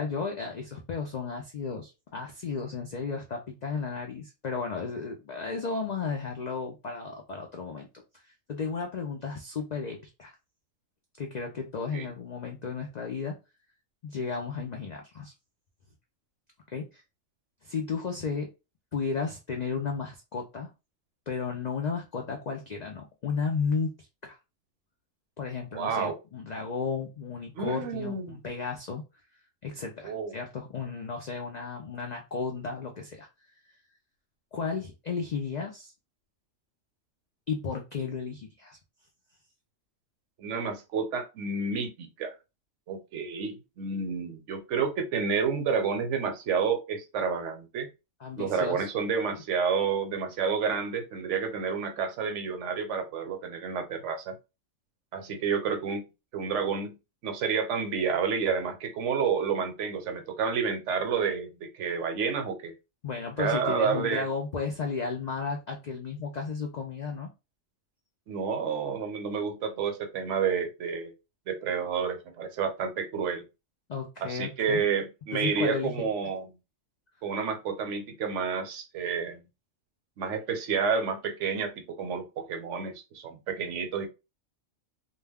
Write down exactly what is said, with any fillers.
Yo, eh, esos pedos son ácidos, ácidos, en serio, hasta pican en la nariz. Pero bueno, es- eso vamos a dejarlo para, para otro momento. Yo tengo una pregunta súper épica, que creo que todos en Ok. algún momento de nuestra vida llegamos a imaginarnos. ¿Ok? Si tú, José, pudieras tener una mascota, pero no una mascota cualquiera, no, una mítica. Por ejemplo, no sé, Wow. un dragón, un unicornio, un Mm. pegaso, etcétera, Oh. ¿cierto? Un, no sé, una, una anaconda, lo que sea. ¿Cuál elegirías y por qué lo elegirías? Una mascota mítica. Ok. Mm, yo creo que tener un dragón es demasiado extravagante. Los dragones Ambicioso. son demasiado, demasiado grandes. Tendría que tener una casa de millonario para poderlo tener en la terraza. Así que yo creo que un, que un dragón no sería tan viable y además que cómo lo, lo mantengo. O sea, me toca alimentarlo de, de que de ballenas o qué. Bueno, pero si Toca tienes un darle. dragón, puedes salir al mar a, a que él mismo case su comida, ¿no? No, no, me no me gusta todo ese tema de, de depredadores. Me parece bastante cruel. Ok, Así ok. que me Entonces, ¿cuál iría elegirías? como con una mascota mítica más, eh, más especial, más pequeña, tipo como los Pokémones, que son pequeñitos y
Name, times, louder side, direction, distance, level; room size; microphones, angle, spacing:
voice 1, 0.0-7.9 8.5-10.3 11.2-13.4 14.0-15.3 16.7-17.0 17.6-18.5 18.9-20.7 21.3-24.4 25.4-29.0 29.6-33.3 34.5-35.9 37.5-38.8 48.2-48.9 63.0-67.3 73.9-74.8 75.3-76.3, left 5 dB, 70° left, 0.4 m, -34 dB
voice 2, 25.7-26.2 27.5-28.4 30.0-30.3 40.4-42.3 42.9-47.9 48.4-54.3 55.1-56.0 56.3-56.9 57.2-62.7 63.4-64.2 68.3-71.1 71.5-73.5 74.2-76.6 77.2-79.4 80.2-84.1, right 6 dB, 70° right, 0.9 m, -30 dB
2.3 x 2.2 x 3.4 m
omnidirectional pair, 1.3 m